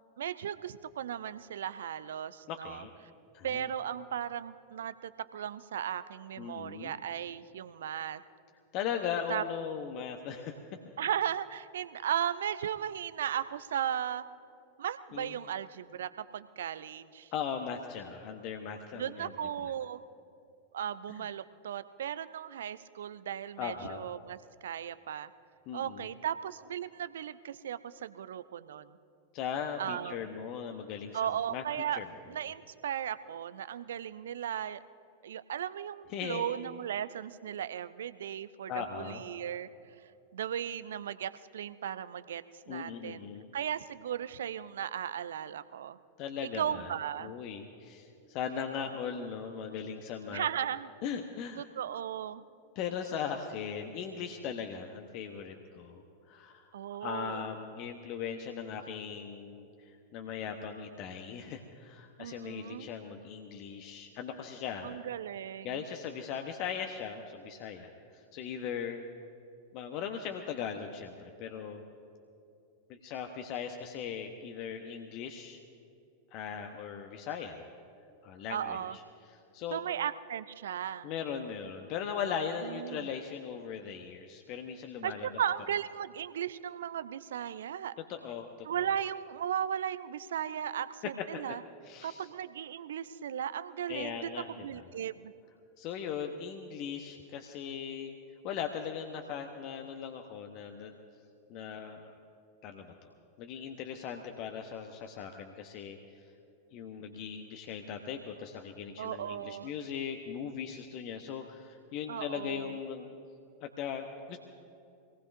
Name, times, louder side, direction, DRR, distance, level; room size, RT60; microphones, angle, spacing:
voice 1, 0.2-2.8 3.4-8.2 9.3-9.4 11.0-14.2 14.8-17.3 18.9-20.0 20.7-25.3 25.7-29.0 29.8-30.3 31.1-32.0 32.3-34.8 35.2-39.7 40.3-43.3 43.5-46.0 46.5-47.3 50.3-50.9 51.6-52.4 56.7-57.5 62.2-62.9 64.8-65.8 78.5-79.0 79.7-81.1 82.6-83.1 85.0-87.9 88.6-91.6 92.0-95.3 109.0-109.7 112.1-112.7, right 9 dB, 60° right, 15 dB, 0.5 m, -36 dB
voice 2, 2.5-2.9 3.3-3.7 6.4-6.9 8.7-10.6 15.1-15.3 17.3-19.3 19.6-19.7 21.1-21.2 23.6-24.0 25.7-26.1 29.3-31.6 31.9-32.1 36.1-36.5 38.7-39.2 42.7-43.5 46.2-46.9 47.2-50.5 51.0-51.6 52.7-56.0 56.3-56.7 57.0-64.9 65.6-69.0 69.7-71.8 72.9-75.6 76.3-77.6 78.2-79.0 79.3-79.8 81.0-85.3 88.1-88.7 91.8-92.3 93.9-94.8 95.8-98.1 98.4-101.0 101.5-102.1 102.6-103.1 103.4-106.0 106.7-113.1 113.6-114.4, left 7 dB, 40° left, 5 dB, 1.0 m, -39 dB
25.0 x 18.5 x 2.6 m, 2.7 s
figure-of-eight pair, 90°, 0 cm